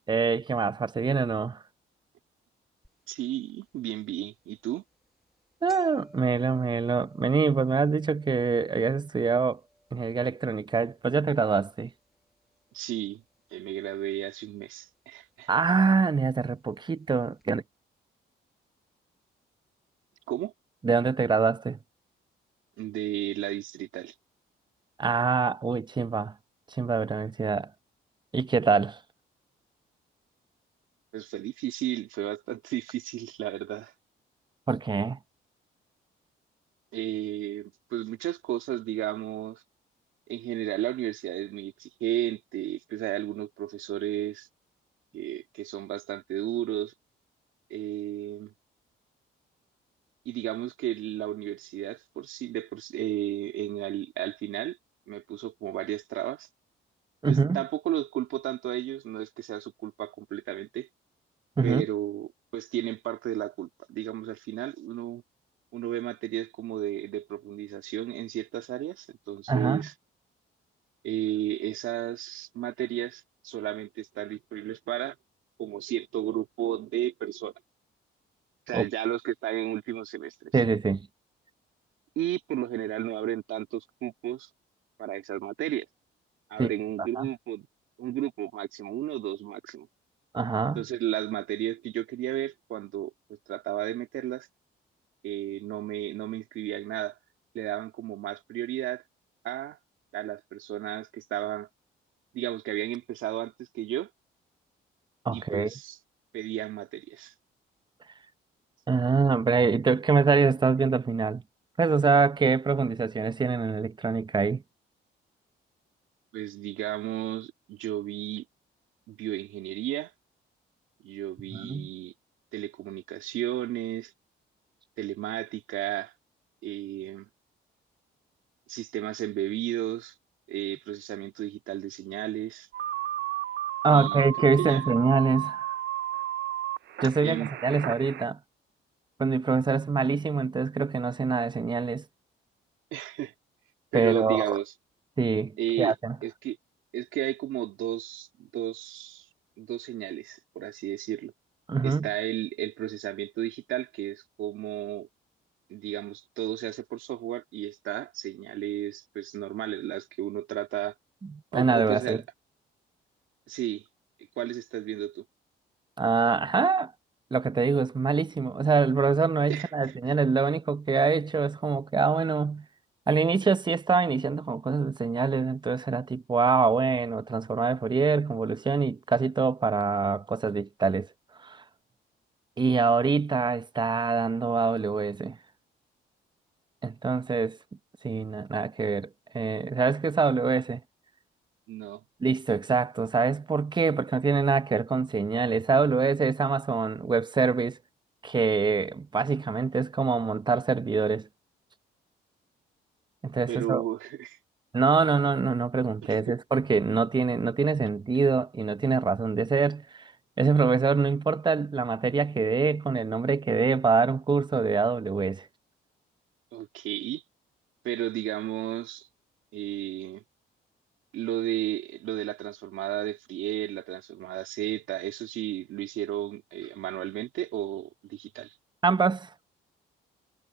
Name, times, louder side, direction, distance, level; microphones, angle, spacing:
voice 1, 0.1-1.6 5.6-9.6 9.9-11.9 15.5-17.6 20.8-21.8 25.0-26.3 26.7-27.7 28.3-29.0 34.7-35.2 57.2-57.6 61.6-61.8 69.5-69.9 78.7-78.8 80.5-81.0 86.6-86.7 87.2-87.3 90.3-90.8 105.2-105.7 108.9-111.4 111.8-114.6 121.5-121.9 133.8-135.8 137.0-138.4 139.2-142.0 143.9-144.6 145.2-146.2 151.7-152.1 161.5-162.2 166.0-166.9 167.3-172.6 173.1-181.1 181.4-181.6 182.6-185.4 186.8-187.6 188.0-189.1 189.3-190.8 192.2-197.8 198.2-201.3 203.2-203.8 204.7-210.1 210.4-215.5 228.8-229.3, right 5 dB, 20° right, 0.6 m, -25 dB
sound 1, 2.8-2.9 3.5-3.6 4.4-4.6 4.9-5.0 5.3-13.5 13.8-14.5 15.3-15.4 16.4-16.5 16.7-16.8 17.4-17.5, equal, ahead, 6.0 m, -58 dB
voice 2, 3.1-4.8 12.7-13.2 13.5-15.5 20.3-20.5 22.8-24.1 31.1-33.9 36.9-39.6 40.3-44.5 45.1-46.9 47.7-48.5 50.3-54.8 55.1-56.5 57.3-60.9 61.6-65.2 65.7-69.9 71.0-75.2 75.6-77.5 78.7-80.5 82.2-84.5 85.0-85.9 86.5-87.7 88.0-89.9 90.7-94.5 95.2-97.1 97.5-99.0 99.4-99.8 100.1-101.7 102.3-104.1 105.3-106.0 106.3-107.3 116.3-118.4 119.1-120.1 121.0-122.1 122.5-124.1 125.0-126.1 126.6-127.3 128.7-130.1 130.5-132.7 133.9-134.3 134.6-134.8 137.2-137.8 142.9-143.3 143.9-144.7 145.6-145.9 146.2-146.6 146.9-149.3 149.6-151.3 151.8-155.1 155.7-160.9 161.5-162.2 163.5-163.8 164.4-165.2 169.5-169.9 191.7-192.0 203.5-204.4 206.0-206.2 216.5-217.2 217.8-219.1 219.5-220.2 221.1-228.5, right 13 dB, 85° right, 2.2 m, -33 dB
sound 2, 132.7-138.2, right 13 dB, 65° right, 0.5 m, -33 dB
cardioid pair, 90°, 20 cm